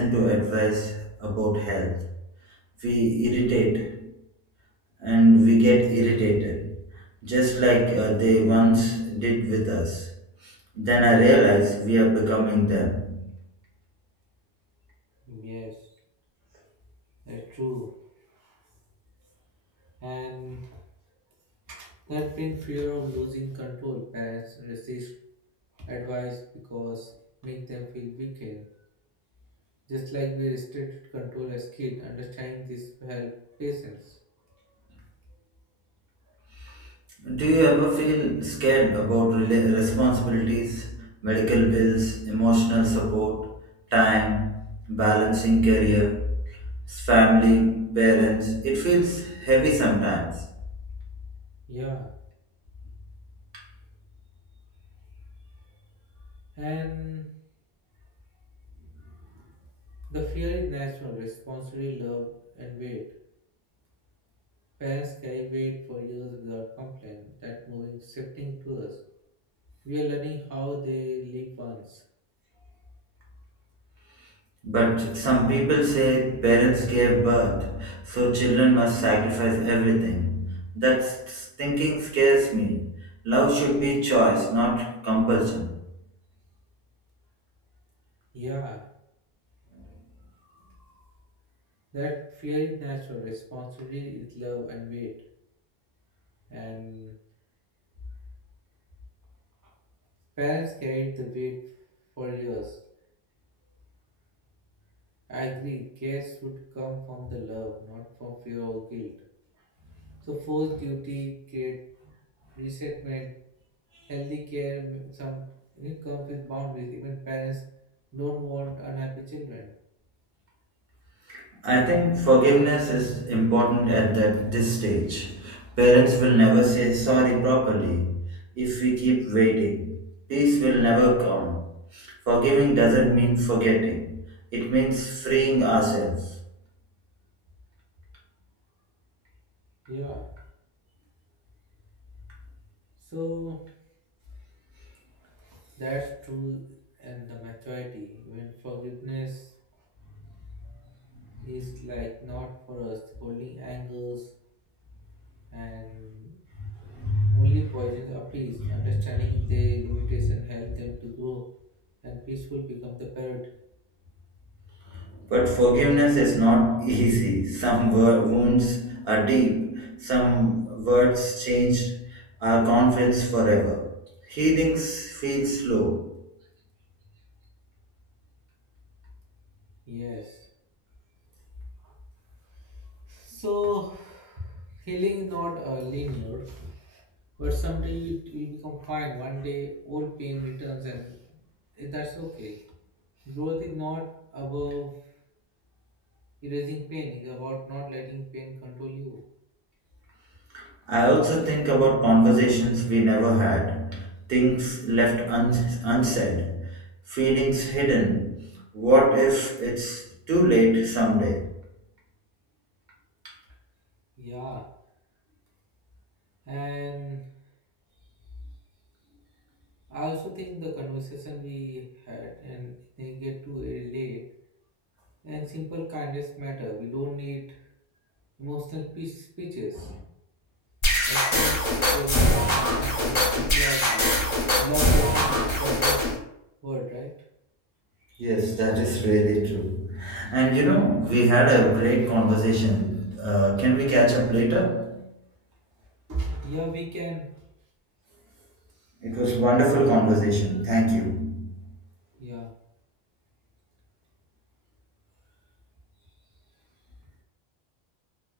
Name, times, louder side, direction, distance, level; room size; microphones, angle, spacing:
voice 1, 0.0-2.0 2.8-4.1 5.0-6.8 7.2-10.1 10.7-13.3 37.2-43.5 43.9-46.3 46.9-50.4 74.6-82.8 83.2-85.7 121.6-128.2 128.6-130.0 130.3-131.6 131.9-134.2 134.5-136.3 151.3-151.5 156.9-157.5 158.9-159.0 160.2-160.3 165.3-173.9 174.3-176.1 200.5-206.7 207.1-211.5 238.2-245.1 249.0-251.5, right 1 dB, 70° right, 1.0 m, -22 dB
voice 2, 15.3-15.8 17.3-17.9 18.3-18.5 20.0-20.8 21.7-25.1 25.9-26.4 26.7-27.1 27.4-28.7 29.9-33.3 33.6-34.2 51.7-52.1 56.6-57.3 59.1-59.4 60.1-63.1 64.8-69.0 69.8-72.0 88.3-88.8 91.9-95.1 96.5-97.1 100.4-101.6 102.2-102.8 105.3-109.2 110.2-111.8 112.5-113.3 114.1-115.4 115.7-117.6 118.1-119.7 139.9-140.3 143.1-143.6 145.4-146.6 147.0-149.5 151.4-154.3 155.5-156.4 157.3-161.4 162.0-163.5 179.9-180.5 183.1-187.0 187.4-191.4 191.7-192.6 193.2-194.1 194.3-194.9 196.4-199.2 201.2-201.4 214.2-214.6 216.5-217.2 219.9-224.3 225.2-227.6 228.4-229.9 231.1-234.1 234.6-236.0 236.6-237.1 246.1-247.4 252.2-252.5, equal, 30° right, 0.4 m, -34 dB
sound 1, 230.8-236.2, left 1 dB, 40° left, 0.8 m, -22 dB
2.7 x 2.0 x 2.3 m
omnidirectional pair, 1.0 m